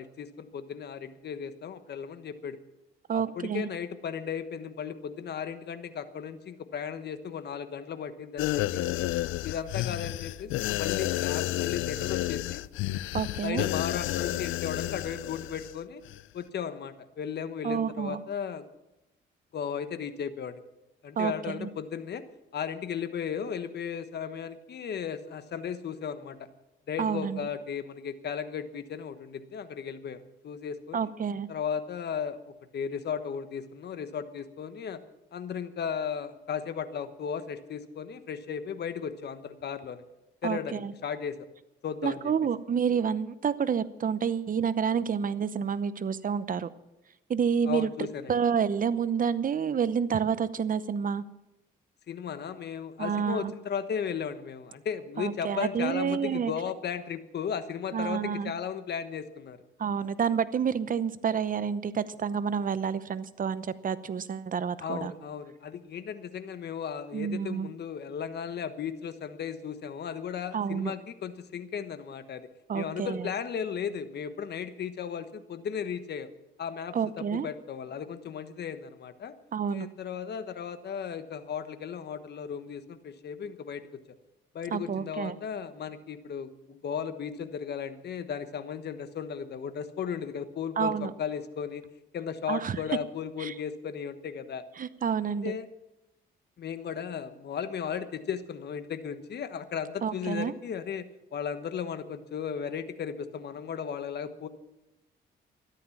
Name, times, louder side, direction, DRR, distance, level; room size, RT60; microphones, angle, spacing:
voice 1, 0.0-2.6 3.1-9.1 9.4-12.6 13.4-16.0 16.3-18.7 19.5-20.6 21.0-22.2 22.5-26.4 26.9-31.1 31.5-32.4 32.7-35.0 35.3-40.0 40.4-41.5 41.8-42.3 47.6-48.3 52.1-59.6 64.8-72.5 72.7-76.3 76.6-79.3 79.7-83.8 84.5-91.8 92.1-94.6 95.2-95.7 96.6-104.5, left 7 dB, 55° left, 10 dB, 1.3 m, -35 dB
voice 2, 3.1-3.7 13.1-13.7 17.6-18.2 21.2-21.7 27.0-27.4 30.9-31.5 40.4-40.9 42.0-46.7 47.3-47.9 48.3-51.2 53.0-53.5 55.2-56.5 57.9-58.5 59.8-65.1 67.1-67.7 70.5-70.9 72.7-73.3 76.9-77.5 79.5-79.9 84.7-85.4 90.8-91.1 92.5-92.8 93.4-93.5 94.8-95.5 100.0-100.5, right 7 dB, 45° right, 15 dB, 0.8 m, -29 dB
sound 1, 8.4-15.7 16.0-16.2, left 16 dB, 80° left, 0.4 m, -31 dB
13.5 x 11.0 x 7.2 m, 0.95 s
cardioid pair, 90°, 20 cm